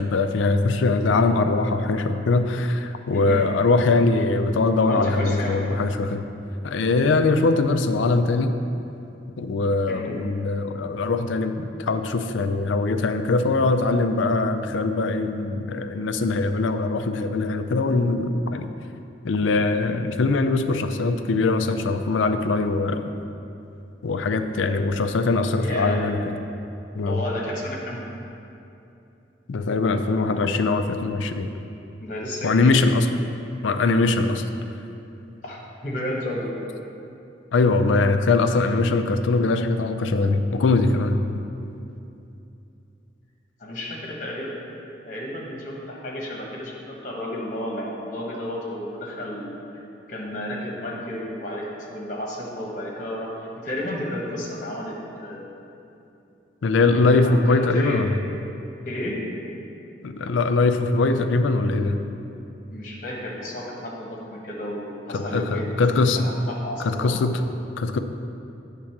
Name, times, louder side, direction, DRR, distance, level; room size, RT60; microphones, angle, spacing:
voice 1, 0.0-6.2 6.6-8.5 9.4-18.7 19.2-23.0 24.0-26.2 26.9-27.2 29.5-31.5 32.4-33.1 33.6-34.4 37.5-41.2 56.6-58.1 60.0-62.0 65.1-66.3 66.8-67.4 67.8-68.0, left 3 dB, 90° left, 8 dB, 0.4 m, -22 dB
voice 2, 3.1-3.5 4.9-5.7 9.9-10.2 25.6-26.0 27.0-28.1 32.0-32.9 35.4-36.5 43.6-44.5 45.0-49.6 50.1-54.9 55.2-55.5 56.9-58.0 58.8-59.2 62.7-65.6 66.2-67.1, left 1 dB, 45° left, -3 dB, 1.4 m, -32 dB
8.4 x 3.7 x 5.9 m, 2.8 s
head